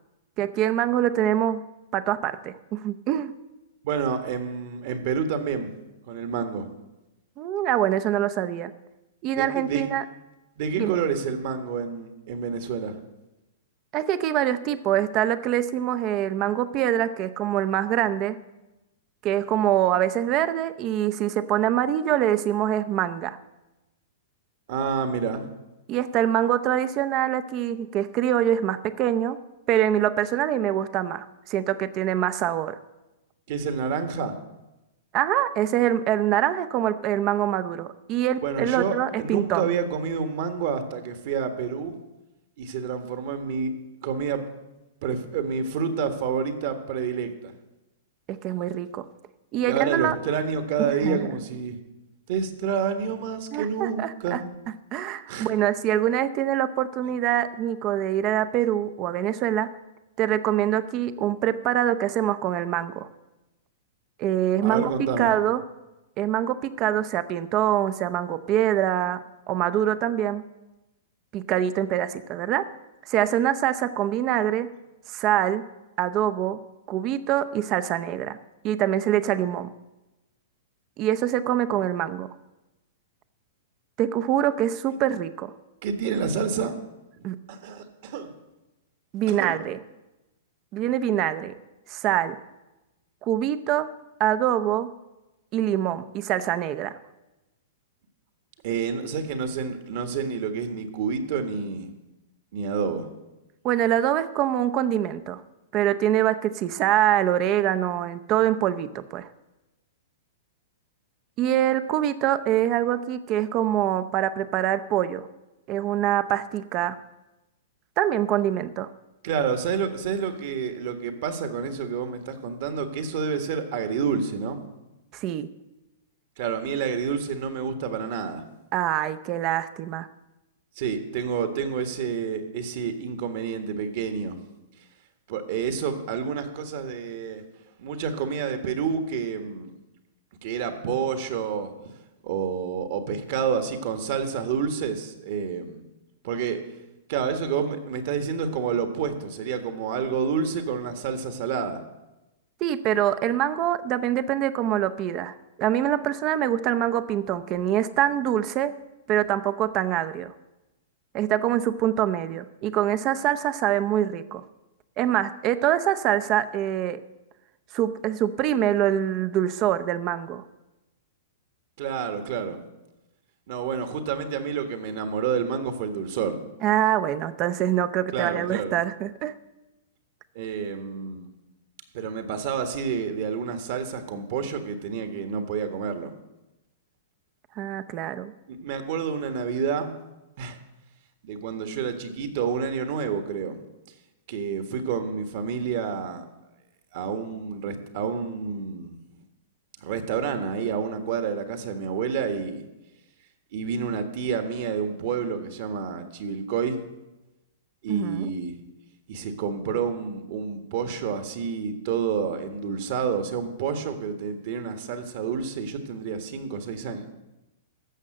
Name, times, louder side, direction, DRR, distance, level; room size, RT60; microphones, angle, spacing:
voice 1, 0.4-1.6 1.9-3.3 7.4-8.7 9.2-10.0 10.8-10.9 13.9-18.4 19.2-23.4 25.9-29.4 29.7-32.8 35.1-39.7 48.3-49.0 49.5-50.2 50.8-51.3 53.5-54.4 54.9-59.7 60.2-63.1 64.2-64.9 65.2-65.6 66.2-69.2 69.5-70.4 71.3-72.7 73.1-74.7 75.1-75.6 76.0-76.6 76.9-78.4 78.6-79.7 81.0-82.3 84.0-85.5 87.2-87.4 89.1-89.8 90.7-91.5 91.9-92.4 93.2-93.9 94.2-94.9 95.5-97.0 103.6-105.4 105.7-109.3 111.4-115.3 115.7-117.0 118.0-118.9 125.1-125.5 128.7-130.1 152.6-158.7 159.1-160.3 161.1-164.4 165.0-167.0 167.7-170.4 176.6-179.3 187.6-188.3 207.9-208.3, right 11 dB, 35° right, 12 dB, 0.7 m, -24 dB
voice 2, 3.8-5.7 6.1-6.7 9.4-9.9 10.6-13.0 24.7-25.4 33.5-34.4 38.4-42.0 42.6-43.7 44.0-44.4 45.0-47.5 49.6-51.8 52.3-54.5 55.3-55.5 64.6-65.3 85.8-86.7 87.2-88.3 89.3-89.6 98.6-101.9 102.5-103.1 119.2-124.6 126.4-128.4 130.8-134.4 135.3-137.4 137.8-139.7 140.4-141.9 142.2-145.9 146.2-146.6 147.1-151.8 171.8-172.6 173.5-176.4 178.1-178.8 180.3-181.3 181.9-186.1 188.5-190.0 190.4-190.6 191.2-193.6 194.3-196.2 196.9-198.9 199.8-202.6 203.5-206.8 207.8-208.6 209.1-217.1, right 6 dB, 55° right, 7 dB, 1.5 m, -29 dB
14.0 x 5.6 x 7.7 m, 0.99 s
hypercardioid pair, 135°, 0 cm